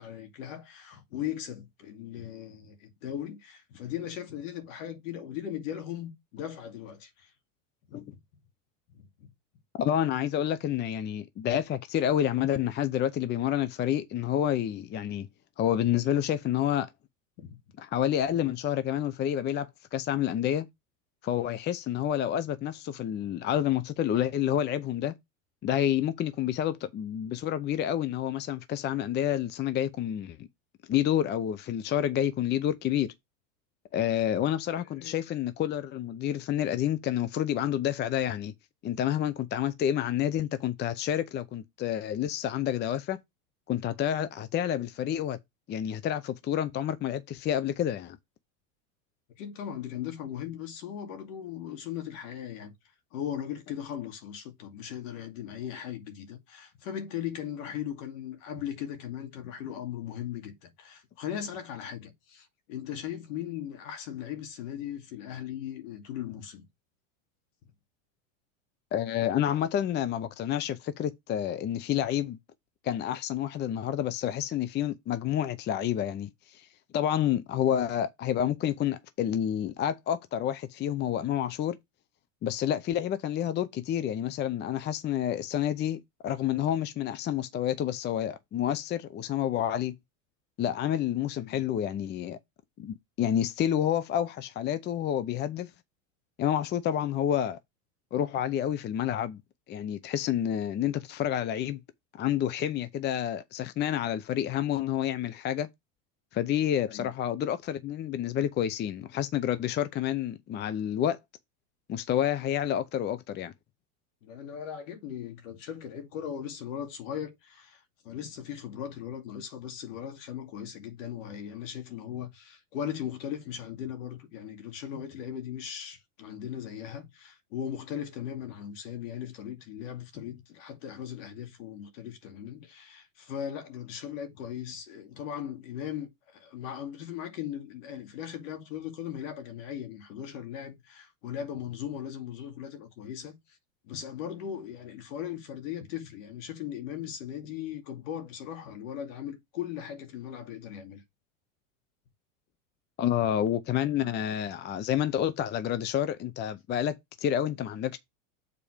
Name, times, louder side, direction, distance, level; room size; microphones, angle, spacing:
voice 1, 0.0-7.3 7.9-8.1 8.9-9.3 17.4-17.6 34.9-35.2 49.4-52.7 53.1-66.7 91.4-91.6 106.9-107.1 114.2-143.4 143.8-151.0, left 10 dB, 70° left, 2.5 m, -38 dB
voice 2, 9.8-15.3 15.6-16.9 17.8-20.7 21.2-25.2 25.6-30.5 30.9-33.1 33.9-38.5 38.8-43.2 43.7-45.4 45.7-48.2 68.9-72.4 72.8-76.7 76.9-81.8 82.4-89.9 90.6-92.4 92.8-95.7 96.4-97.6 98.1-99.4 99.7-101.8 102.1-105.7 106.3-111.2 111.9-113.5 153.0-158.0, left 10 dB, 25° left, 0.6 m, -29 dB
7.3 x 4.2 x 5.0 m
supercardioid pair, 130°, 41 cm